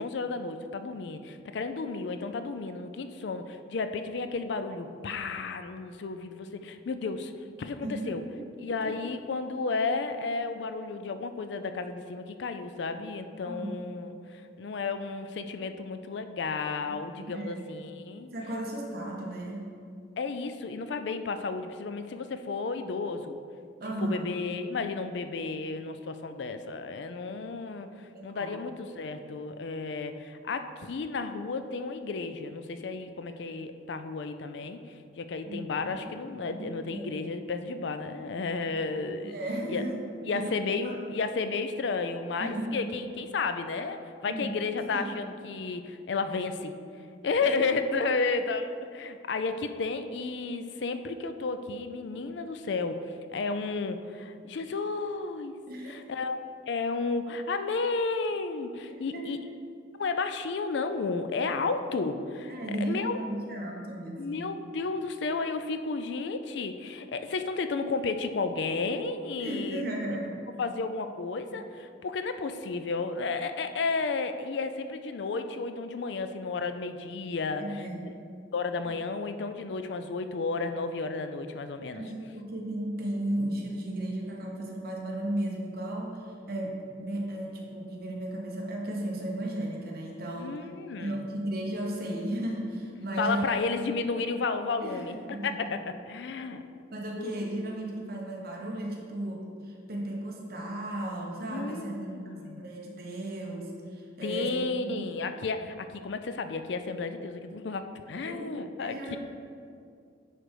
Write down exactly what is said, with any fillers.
onze horas da noite, você tá dormindo, tá querendo dormir, ou então tá dormindo, no quinto sono, de repente vem aquele barulho, pá, no seu ouvido, você, meu Deus, o que que aconteceu? E aí, quando é, é o barulho de alguma coisa da casa de cima que caiu, sabe? Então, não é um sentimento muito legal, digamos assim. Você acorda assustado, né? É isso, e não faz bem para a saúde, principalmente se você for idoso. Se for Aham. bebê, imagina um bebê numa situação dessa. É, não, não daria muito certo. É, aqui na rua tem uma igreja. Não sei se aí como é que tá a rua aí também. Já que aí tem bar, acho que não, né, não tem igreja perto de bar, né? É, ia, ia ser meio, ia ser meio estranho, mas que- quem, quem sabe, né? Vai que a igreja tá achando que ela vence. Então, aí aqui tem, e sempre que eu tô aqui, menina do céu, é um Jesus, é, é um Amém, e, e não é baixinho, não, é alto. É, É, meu, geralmente é alto meu mesmo. Deus do céu, aí eu fico, gente, é, vocês estão tentando competir com alguém? Vou fazer alguma coisa, porque não é possível. É, é- é- e é sempre de noite, ou então de manhã, assim, na hora do meio-dia, É. hora da manhã, ou então de noite, umas oito horas, nove horas da noite, mais ou Eu menos. acho que é porque tem, tem estilos de igreja que acabam fazendo mais barulho mesmo, igual, é, me- é, tipo, que vem na minha cabeça, é porque assim, eu sou evangélica, né? Então, eu, de Hum, igreja eu sei, mas fala pra eles geralmente, diminuírem o va- o volume. mas é porque geralmente quem faz mais barulho é tipo pentecostal, sabe? Assembleia, Hum. Assembleia de Deus, é, Sim, aqui é, aqui, como é que você sabia? Aqui é Assembleia de Deus aqui do lado. Aqui.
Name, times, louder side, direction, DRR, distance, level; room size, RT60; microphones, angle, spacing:
voice 1, 0.0-7.3 7.6-8.2 8.6-18.3 20.2-23.4 24.0-34.8 35.2-39.3 39.7-39.8 40.3-46.8 47.2-55.5 55.9-56.4 56.7-59.4 60.0-63.2 64.2-69.9 70.6-77.6 78.5-82.0 90.4-91.2 93.2-96.6 97.2-97.4 101.5-102.6 104.2-109.2, left 4 dB, 65° left, 9 dB, 0.4 m, -32 dB
voice 2, 7.8-8.5 8.8-9.0 13.4-13.8 16.9-17.7 18.3-19.7 23.8-24.4 28.1-28.6 35.4-36.0 36.4-37.3 39.2-40.0 40.3-40.5 40.8-41.0 42.4-42.8 44.2-45.2 47.4-47.5 48.1-48.2 55.7-56.1 58.9-59.3 62.5-64.5 69.4-70.3 71.5-71.6 77.6-78.0 81.9-90.6 91.0-93.4 94.8-95.7 96.4-96.5 96.9-102.1 102.4-104.5 104.8-105.3 108.2-109.2, right 1 dB, 55° right, -1 dB, 1.1 m, -35 dB
9.9 x 3.4 x 4.8 m, 2.3 s
head